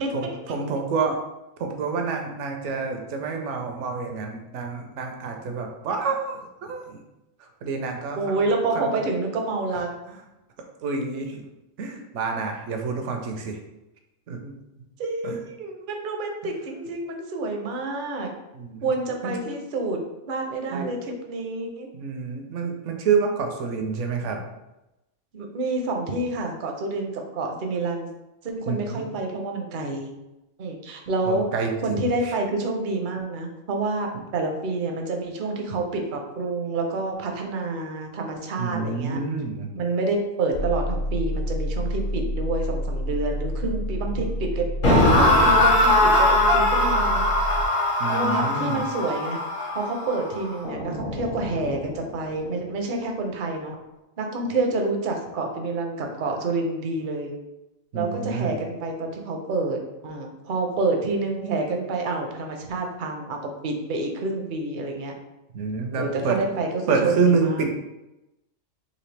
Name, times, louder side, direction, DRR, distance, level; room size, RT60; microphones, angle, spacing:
voice 1, 0.1-1.2 1.6-7.0 7.4-8.4 8.7-8.9 10.8-11.4 11.8-13.6 14.3-14.5 15.2-15.4 18.5-18.9 19.2-19.3 20.7-20.9 21.9-24.4 28.7-29.0 31.2-32.3 38.6-39.7 48.0-48.8 57.9-58.6 65.5-66.4 66.9-67.7, right 5 dB, 70° right, 3 dB, 0.9 m, -27 dB
voice 2, 8.2-9.9 15.0-18.3 18.8-21.9 25.3-28.1 28.4-30.1 30.6-31.5 31.8-39.2 39.7-44.7 45.1-47.3 48.1-49.4 49.7-53.8 54.2-57.3 57.9-65.1 65.9-67.7, right 2 dB, 50° right, 3 dB, 0.6 m, -28 dB
sound 1, 40.5-47.7, equal, 50° left, 0.5 m, -29 dB
sound 2, 44.8-51.9, left 1 dB, 75° left, 1.5 m, -21 dB
4.0 x 2.7 x 3.2 m, 0.95 s
omnidirectional pair, 1.4 m